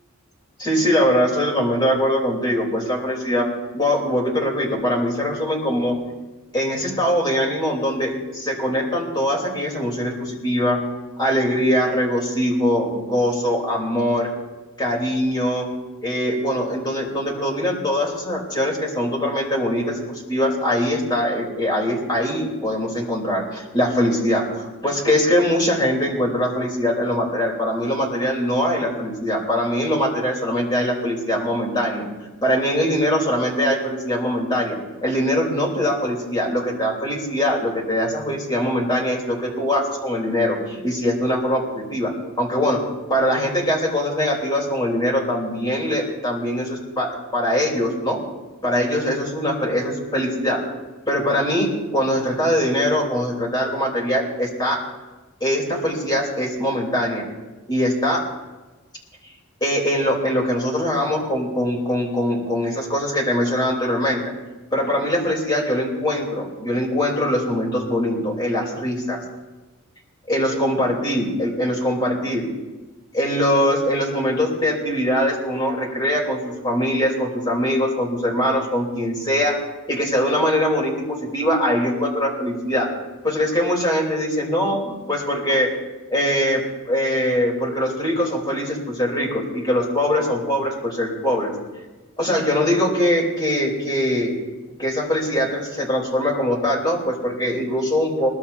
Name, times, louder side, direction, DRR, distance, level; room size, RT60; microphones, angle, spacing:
voice 1, 0.6-6.0 6.5-10.8 11.2-14.3 14.8-15.7 16.0-32.0 32.4-34.7 35.0-42.8 43.1-48.2 48.6-50.6 51.1-54.8 55.4-57.2 57.7-58.2 59.6-64.2 64.7-69.2 70.3-72.5 73.1-79.6 79.9-82.9 83.2-85.7 86.1-91.5 92.2-94.3 94.8-98.3, equal, 20° left, -2 dB, 3.5 m, -22 dB
21.0 x 20.0 x 2.7 m, 1.2 s
head